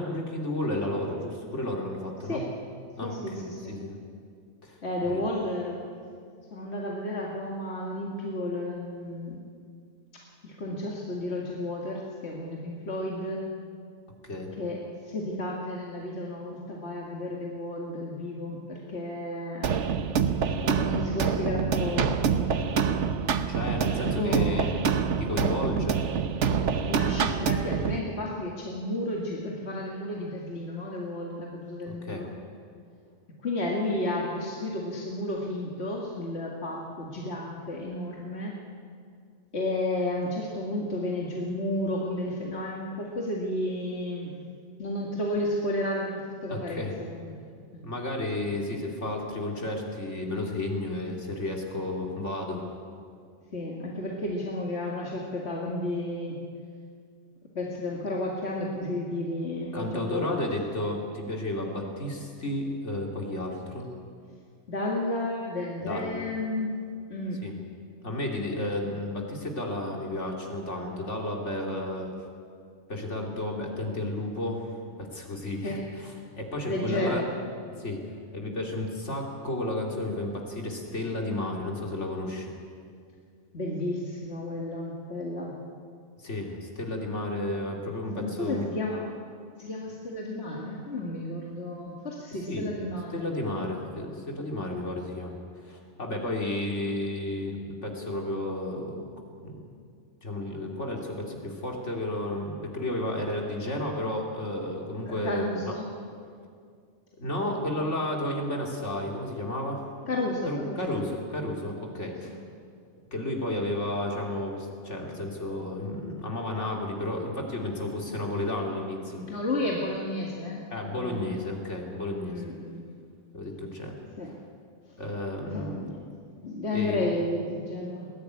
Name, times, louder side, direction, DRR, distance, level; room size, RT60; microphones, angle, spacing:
voice 1, 0.0-2.4 3.0-3.9 4.6-5.2 14.2-14.5 23.5-24.7 25.2-26.0 31.8-32.2 46.5-46.9 47.8-52.7 59.7-63.9 65.9-66.2 67.4-67.6 68.0-72.1 72.9-77.2 77.8-78.0 78.3-82.6 86.2-88.7 92.5-92.7 93.1-99.1 99.4-99.7 100.2-105.6 107.2-109.8 110.4-112.4 113.1-119.3 120.7-122.4 123.3-124.0 125.0-126.0 126.7-127.1, left 1 dB, 80° left, 1 dB, 3.5 m, -32 dB
voice 2, 3.0-3.8 4.8-5.9 6.5-9.4 10.4-13.4 14.6-19.7 20.6-22.1 24.0-24.7 26.9-32.3 33.4-38.5 39.5-44.3 44.8-47.3 53.5-56.4 57.5-60.4 64.7-66.7 67.1-67.4 75.6-75.8 76.7-77.3 83.5-85.6 88.1-89.0 89.6-93.6 105.1-105.9 110.1-110.9 112.2-112.4 119.3-120.6 120.9-121.3 122.3-122.9 124.2-124.3 125.4-126.0 126.4-128.1, left 1 dB, 65° left, -2 dB, 2.3 m, -32 dB
sound 1, 19.6-28.0, right 6 dB, 80° right, 1.3 m, -26 dB
21.5 x 16.0 x 9.6 m, 2.2 s
omnidirectional pair, 1.2 m